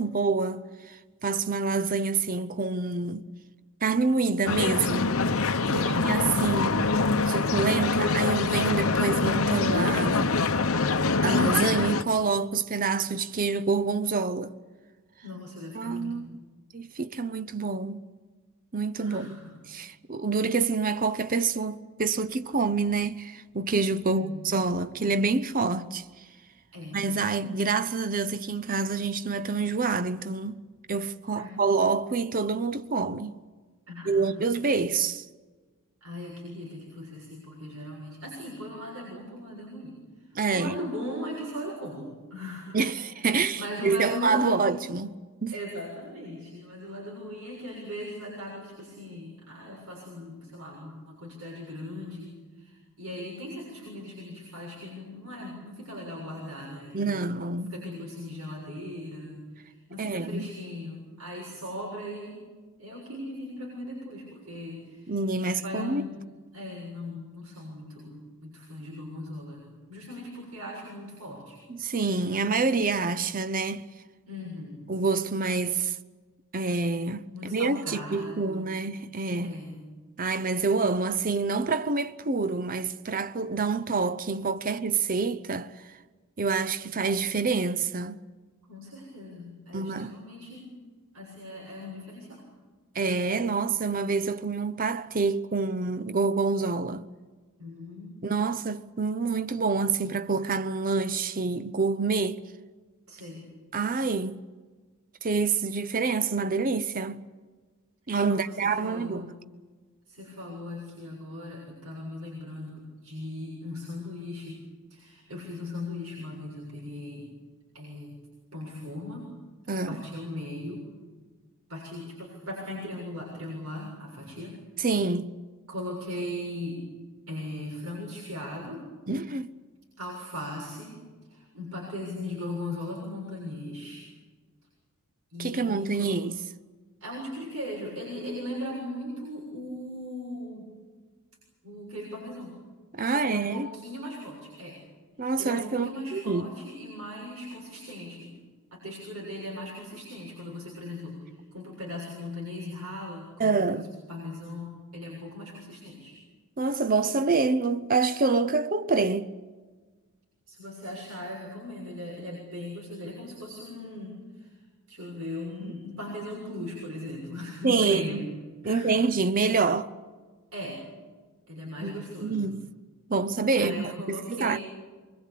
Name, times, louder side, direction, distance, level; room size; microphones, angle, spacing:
voice 1, 0.0-3.3 3.8-5.2 5.7-7.0 7.3-10.3 11.2-14.5 15.7-16.3 16.7-18.0 18.7-19.3 19.7-26.0 26.9-30.6 30.9-33.3 34.1-35.3 40.3-40.8 42.7-45.1 45.4-45.5 56.9-57.7 60.0-60.5 65.1-66.1 71.7-73.9 74.9-76.0 76.5-79.6 80.2-85.9 86.4-88.2 89.7-90.1 92.9-97.1 98.2-102.4 103.7-104.4 105.2-107.3 108.1-109.3 119.7-120.0 124.8-125.4 129.1-129.5 135.4-136.4 142.9-143.7 145.2-146.5 153.4-153.9 156.6-159.3 165.6-165.7 167.6-168.2 168.6-169.9 171.8-172.7 173.1-174.6, right 4 dB, 40° right, 0.7 m, -27 dB
sound 1, 4.5-12.0, left 3 dB, 65° left, 0.8 m, -24 dB
voice 2, 5.6-6.0 15.2-16.2 19.0-19.5 24.1-24.5 26.7-27.0 31.4-31.6 33.9-34.3 36.0-42.8 43.2-44.8 45.5-57.2 57.7-62.4 62.8-66.2 66.5-71.6 74.3-74.9 77.3-78.7 79.4-79.8 88.7-90.7 91.1-92.4 97.6-98.3 103.1-103.5 108.3-109.5 110.1-114.6 114.9-117.3 117.7-118.1 118.5-119.3 119.7-120.9 121.7-124.6 125.7-126.8 127.3-128.8 130.0-131.0 131.3-134.0 135.3-136.2 137.0-140.7 141.6-142.5 143.1-144.8 145.4-148.4 148.7-156.2 160.5-164.6 164.9-168.2 168.6-169.0 170.5-170.8 171.5-172.5 173.6-174.6, left 1 dB, 70° right, 6.9 m, -38 dB
25.0 x 23.0 x 8.5 m
head